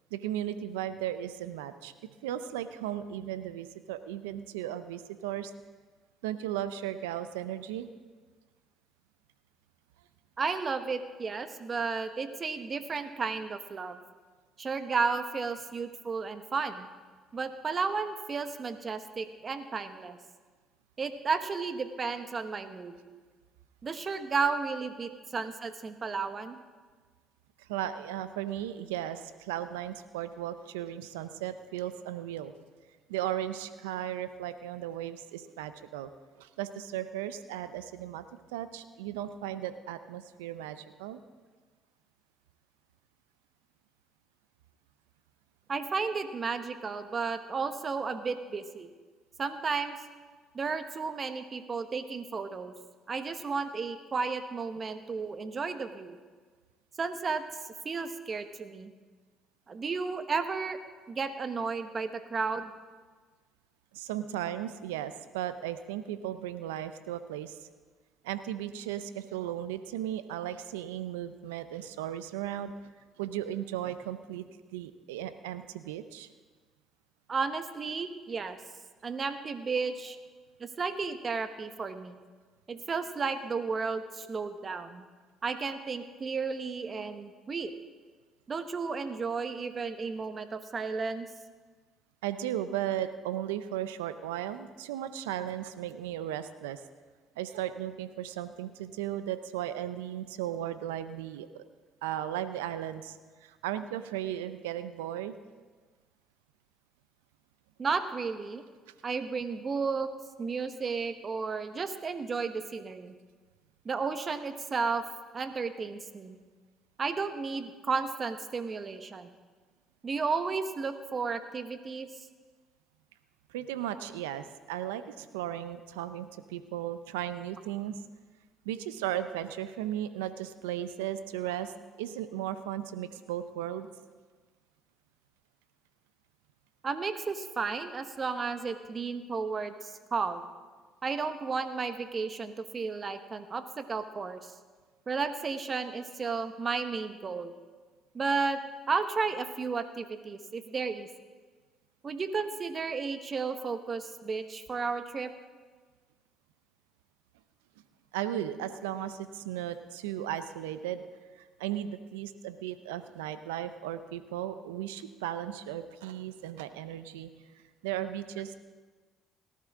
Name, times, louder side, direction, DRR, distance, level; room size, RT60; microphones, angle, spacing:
voice 1, 0.1-1.9 2.2-5.5 6.2-7.9 23.1-23.2 25.0-25.2 27.6-32.5 33.1-36.1 36.4-38.2 38.5-41.2 63.9-67.6 68.2-72.7 73.2-74.4 74.7-76.3 84.2-84.3 87.0-87.2 92.2-96.8 97.4-101.6 102.0-105.4 123.5-128.0 128.7-131.7 132.0-133.9 158.1-161.0 161.4-167.3 167.8-168.6, right 11 dB, 90° right, 12 dB, 0.5 m, -36 dB
voice 2, 10.4-14.0 14.6-16.9 17.3-20.2 21.0-22.9 23.8-26.6 45.7-48.9 49.4-50.0 50.5-52.7 53.1-56.2 57.0-57.4 57.8-58.9 59.7-60.8 61.1-62.7 77.3-78.6 79.0-80.2 80.6-82.2 82.7-85.0 85.4-87.7 88.5-91.3 107.8-108.6 109.0-110.1 110.4-113.1 113.8-115.0 115.3-116.4 117.0-119.3 120.0-122.1 136.8-140.4 141.0-144.5 145.1-147.5 148.1-148.6 148.9-151.1 152.0-155.3, right 4 dB, 40° right, 9 dB, 1.2 m, -33 dB
18.0 x 12.5 x 3.7 m, 1.4 s
hypercardioid pair, 60°, 0 cm